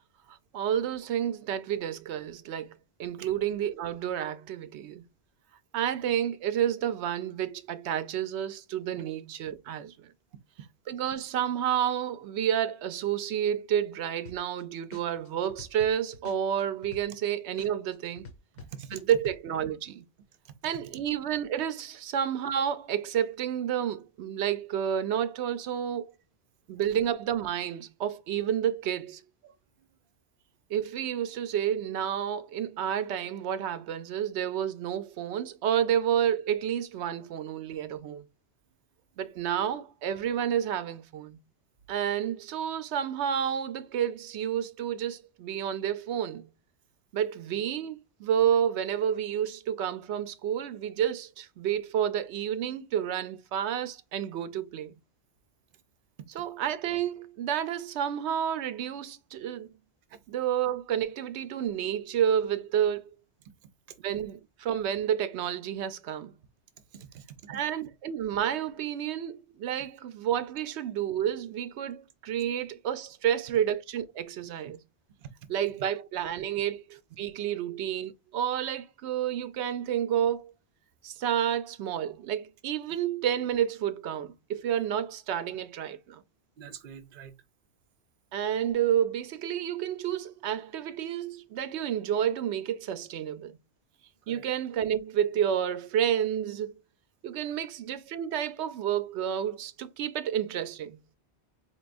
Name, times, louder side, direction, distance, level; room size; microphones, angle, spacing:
voice 1, 0.3-5.1 5.7-10.1 10.9-18.3 18.9-20.1 20.6-26.1 26.7-29.2 30.7-38.2 39.2-41.4 41.9-46.5 47.1-54.9 56.3-59.7 60.3-63.0 64.0-66.3 67.5-74.8 75.5-80.5 81.0-86.2 88.3-93.5 94.3-96.7 97.2-101.2, right 9 dB, 85° right, 0.9 m, -30 dB
sound 1, 14.3-14.6 14.9-17.3 17.6-19.4, left 4 dB, 60° left, 0.9 m, -46 dB
voice 2, 66.9-67.6 75.2-75.3 86.6-87.3 94.3-94.4, right 8 dB, 60° right, 0.8 m, -45 dB
4.5 x 2.9 x 2.5 m
omnidirectional pair, 1.1 m